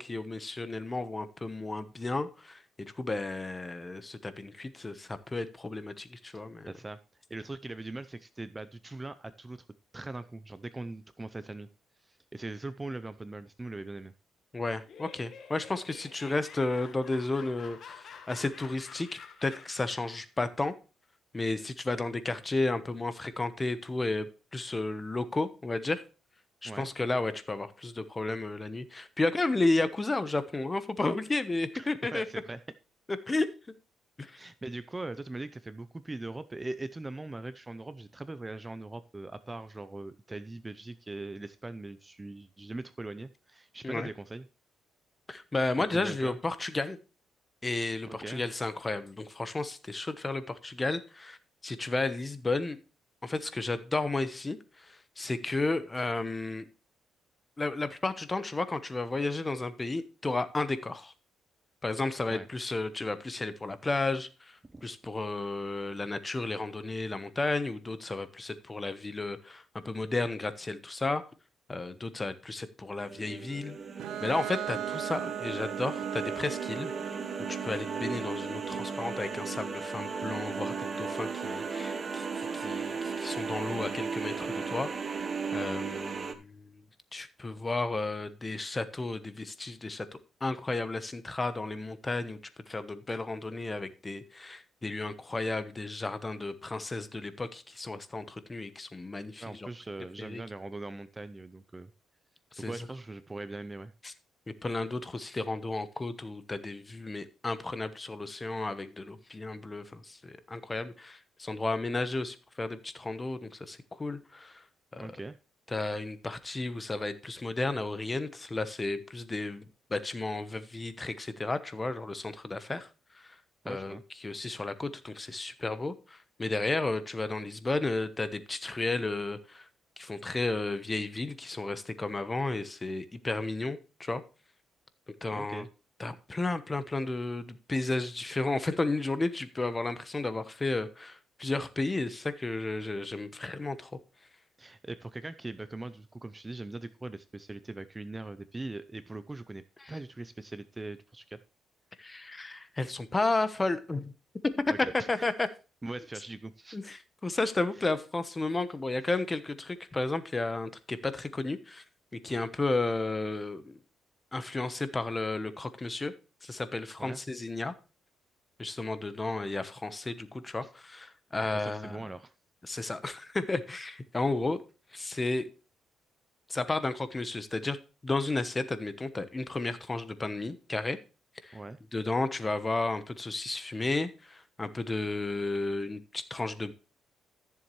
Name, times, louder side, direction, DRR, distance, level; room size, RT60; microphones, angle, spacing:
voice 1, 0.0-6.7 14.5-20.7 21.3-26.0 26.6-32.3 33.1-33.5 34.2-34.4 43.8-44.1 45.3-47.0 47.6-51.4 51.6-52.8 53.2-56.7 57.6-61.1 61.8-71.2 71.7-73.8 74.2-77.2 77.5-84.9 85.5-86.7 87.1-92.4 92.7-99.7 100.2-100.4 102.5-102.7 104.0-104.1 104.6-114.6 114.9-115.1 115.7-122.9 123.1-123.4 123.7-129.7 130.0-134.2 135.2-135.7 136.0-143.9 149.8-150.0 152.0-154.1 154.6-155.5 156.7-161.8 162.2-163.8 164.3-166.1 166.4-167.7 168.6-172.0 172.6-174.6 174.9-175.5 176.5-177.8 178.0-181.0 181.4-181.6 181.9-186.7, left 2 dB, 20° left, 12 dB, 1.0 m, -33 dB
voice 2, 6.7-7.0 7.3-9.7 9.9-11.7 12.0-14.1 26.6-26.9 31.7-32.6 34.3-44.5 45.8-46.4 48.0-48.4 62.3-62.5 64.6-64.8 99.4-101.9 102.6-103.9 115.0-115.4 123.6-124.0 135.4-135.7 144.6-151.4 154.7-155.3 155.8-156.8 167.0-167.2 171.5-172.3 181.5-181.8, right 2 dB, 20° right, 13 dB, 0.6 m, -41 dB
Laughter, 14.7-20.1, left 6 dB, 60° left, 1.3 m, -49 dB
sound 1, 73.0-86.3, right 5 dB, 40° right, 1.1 m, -36 dB
Bowed string instrument, 74.0-79.6, right 12 dB, 80° right, 0.5 m, -39 dB
14.0 x 7.2 x 3.2 m, 0.34 s
cardioid pair, 90°, 0 cm